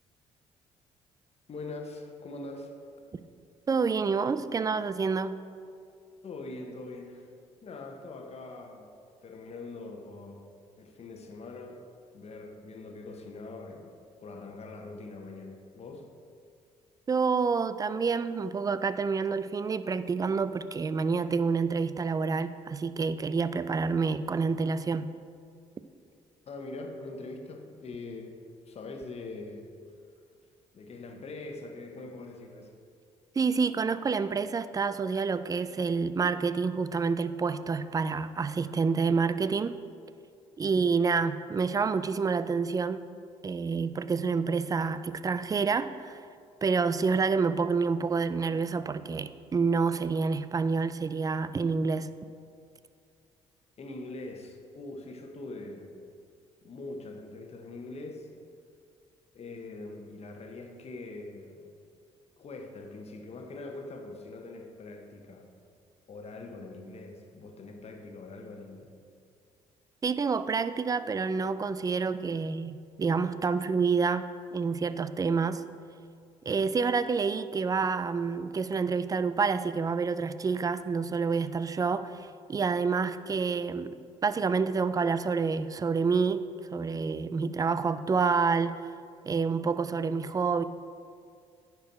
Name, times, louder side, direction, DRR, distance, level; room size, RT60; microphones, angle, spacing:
voice 1, 1.5-2.8 6.2-7.3 7.6-8.9 9.2-10.5 10.8-11.9 12.1-13.9 14.2-16.1 26.5-29.8 30.7-32.7 53.8-55.9 56.6-58.3 59.3-61.7 62.4-65.5 66.1-68.9, left 2 dB, 45° left, 4 dB, 1.1 m, -43 dB
voice 2, 3.7-5.4 17.1-25.1 33.4-39.8 40.6-43.0 43.4-46.2 46.6-52.1 70.0-74.3 74.5-75.6 76.5-84.0 84.2-86.4 86.7-88.8 89.3-90.6, right 5 dB, 25° right, 14 dB, 0.4 m, -28 dB
10.0 x 4.5 x 4.4 m, 2.3 s
hypercardioid pair, 50°, 14 cm